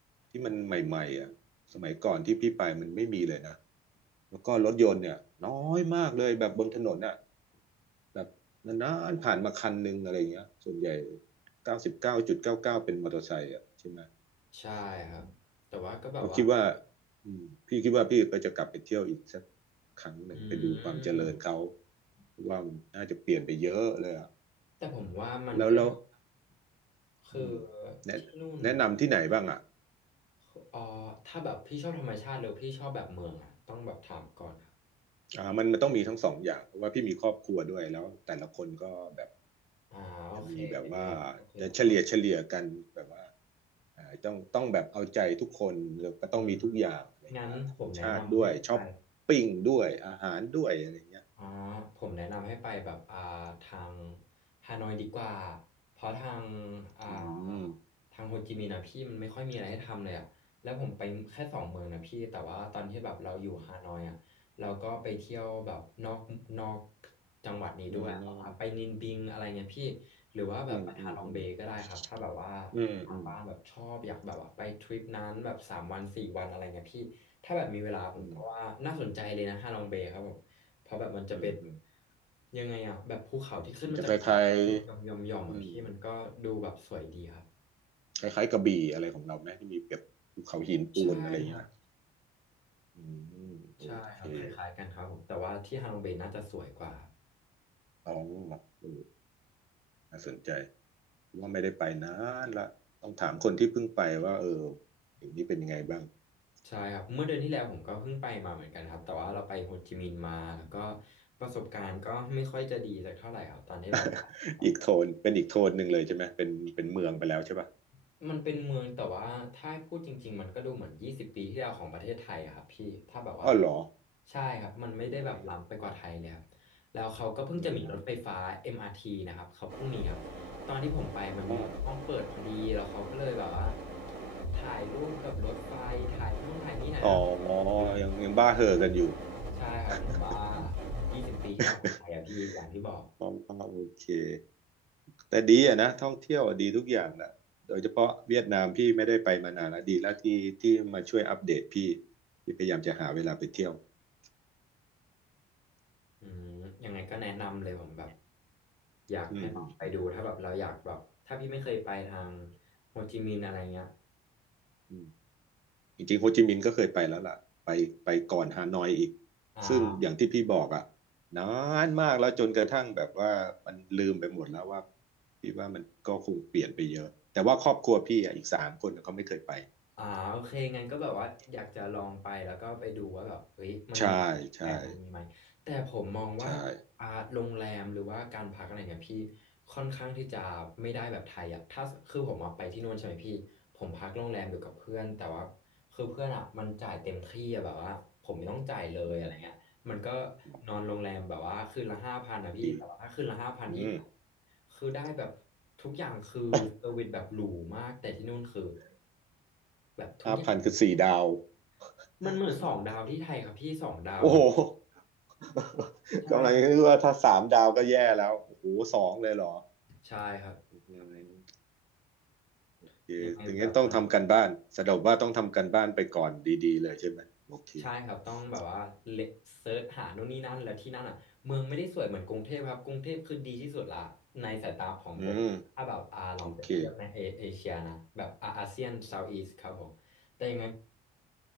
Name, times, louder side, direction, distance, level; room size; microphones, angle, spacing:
voice 1, 0.3-1.3 1.7-3.6 4.4-7.2 8.1-8.3 8.6-11.2 11.7-13.6 13.8-14.1 16.3-16.8 17.3-19.4 20.0-21.7 22.4-24.3 25.5-25.9 27.4-27.6 28.1-28.2 28.6-29.6 35.3-39.3 40.4-43.3 44.0-47.6 48.0-48.8 49.3-51.2 57.1-57.7 67.9-68.4 70.7-71.4 72.7-73.3 78.2-78.4 81.3-81.5 84.1-84.8 85.5-85.7 88.1-90.0 90.5-91.7 93.0-94.5 98.1-98.6 98.8-99.0 100.1-100.7 101.3-102.7 103.0-104.8 105.2-106.1 113.9-117.7 123.4-123.9 127.6-127.7 131.4-131.7 137.0-139.1 139.9-140.0 141.6-142.0 142.3-142.6 143.2-144.4 145.3-147.3 147.7-152.0 152.5-153.8 159.3-159.5 164.9-165.1 166.0-167.4 167.7-169.1 169.6-170.8 171.3-174.8 175.4-179.6 183.9-184.9 186.5-186.8 199.2-199.3 202.6-202.8 203.7-204.0 206.5-206.6 210.2-211.4 211.8-211.9 214.2-214.7 215.4-219.6 220.9-221.4 223.1-227.2 227.5-227.9 235.2-235.6 236.4-236.9, right 8 dB, 40° right, 0.4 m, -29 dB
voice 2, 14.5-15.3 15.7-16.4 20.3-21.3 24.8-25.9 27.2-28.7 30.7-34.6 39.9-41.2 41.5-41.7 46.3-46.6 47.3-48.9 51.4-54.2 54.6-55.6 56.0-57.7 58.1-60.3 60.6-66.8 67.4-72.7 73.1-81.7 82.5-84.3 84.7-87.4 90.9-91.6 93.8-97.1 106.6-114.1 118.2-123.5 124.3-133.8 134.5-137.2 137.7-138.0 139.6-140.8 141.1-143.0 156.2-158.1 159.1-162.5 162.9-163.9 169.5-170.0 180.0-184.2 184.6-186.7 187.0-193.4 193.7-195.5 195.9-199.5 199.8-204.0 204.7-205.4 205.8-208.8 210.0-210.7 212.2-214.4 216.2-216.6 220.0-220.6 223.2-224.0 227.8-235.4 235.8-240.7, left 4 dB, 45° left, 1.4 m, -39 dB
sound 1, 129.7-141.5, left 2 dB, 85° right, 1.6 m, -37 dB
3.3 x 2.8 x 3.2 m
cardioid pair, 110°, 17 cm